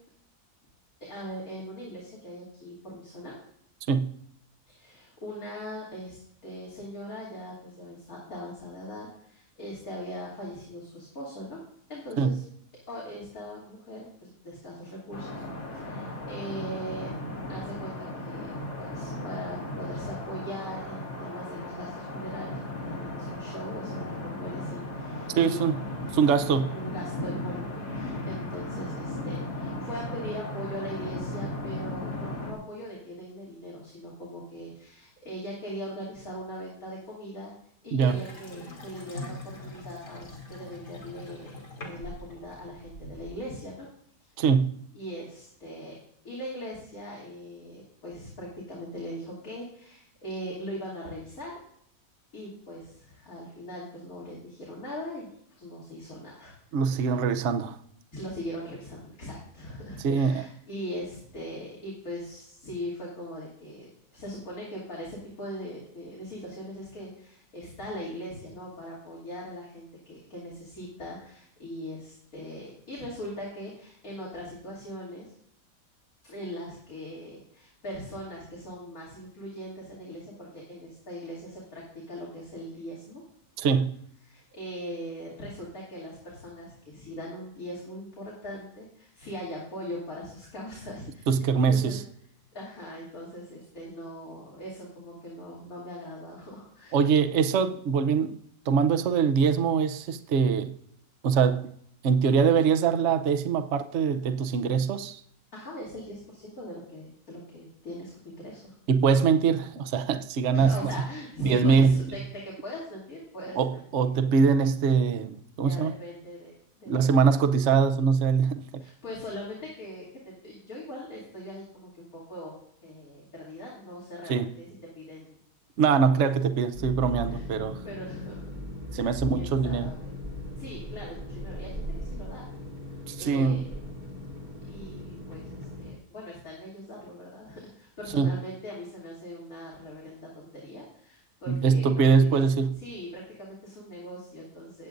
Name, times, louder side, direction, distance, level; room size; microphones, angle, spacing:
voice 1, 1.0-3.3 4.7-11.6 11.9-12.4 12.9-15.4 15.7-17.1 17.5-22.6 22.9-25.6 26.1-26.2 26.7-37.5 37.8-43.9 44.2-44.3 44.9-45.9 46.2-51.6 52.3-57.2 58.1-75.3 76.2-83.2 84.2-92.0 92.5-97.0 105.5-108.7 110.5-114.1 115.6-116.5 116.8-117.1 118.8-122.5 122.8-124.7 124.9-125.4 126.1-126.2 127.3-127.5 127.8-128.5 128.9-129.1 129.3-130.1 130.5-132.5 132.9-133.8 134.7-141.9 142.3-142.4 142.8-144.9, equal, 55° left, 3.3 m, -40 dB
sound 1, 15.1-32.5, left 1 dB, 75° left, 2.9 m, -36 dB
voice 2, 25.3-25.8 26.1-26.7 37.9-38.2 44.4-44.7 56.7-57.8 60.0-60.5 83.6-83.9 91.3-92.0 96.9-98.4 98.7-100.7 101.2-101.7 102.0-105.2 108.9-110.8 111.4-112.0 113.6-116.0 116.9-118.8 124.3-124.5 125.8-127.8 128.9-129.9 133.1-133.6 138.1-138.3 141.5-142.7, right 6 dB, 55° right, 0.8 m, -23 dB
Water tap faucet / Sink (filling or washing) / Bathtub (filling or washing), 38.1-43.5, left 1 dB, 90° left, 3.4 m, -43 dB
sound 2, 126.7-135.9, left 1 dB, 25° right, 3.0 m, -38 dB
19.5 x 8.0 x 2.6 m
omnidirectional pair, 1.8 m